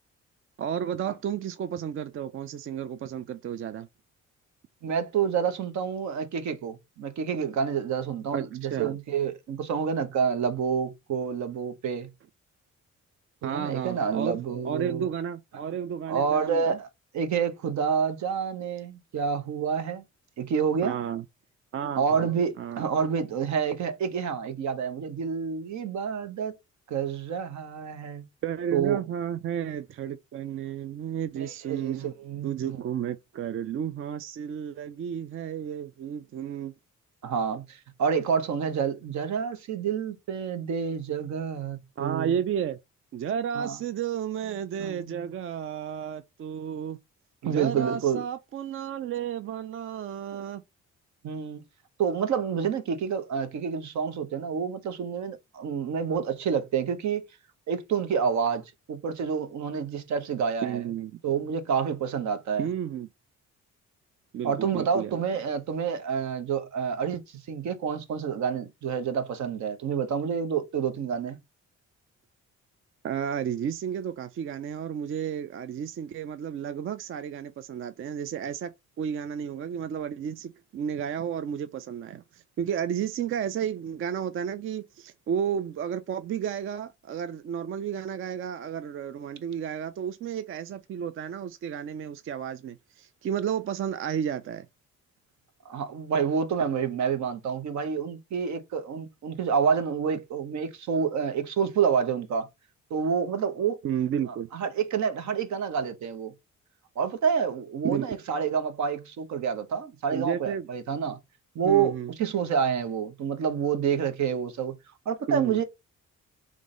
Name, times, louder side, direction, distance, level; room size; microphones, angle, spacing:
voice 1, 0.6-3.9 8.3-8.4 8.7-8.9 13.4-14.4 14.6-16.8 20.8-21.2 21.7-22.3 22.6-22.9 28.4-32.1 32.4-36.7 42.0-42.8 43.1-47.0 47.5-50.6 60.6-61.1 62.6-63.1 64.3-65.1 73.0-94.7 103.8-104.5 107.8-108.1 110.1-110.7 111.6-112.1 115.3-115.6, right 8 dB, 45° right, 0.4 m, -32 dB
voice 2, 4.8-12.1 13.4-15.0 16.1-16.9 17.1-20.0 20.4-20.9 22.0-26.6 26.9-28.2 28.7-29.0 31.3-32.0 32.2-32.8 37.2-42.4 43.5-43.8 44.8-45.3 47.4-48.2 50.3-50.4 51.2-51.6 52.0-57.2 57.7-60.8 61.2-62.7 64.4-67.2 67.5-71.4 95.6-102.5 102.9-103.8 104.3-106.3 107.0-111.2 111.5-114.8 115.1-115.6, right 7 dB, 70° right, 0.9 m, -28 dB
3.7 x 3.1 x 3.7 m
cardioid pair, 90°, 30 cm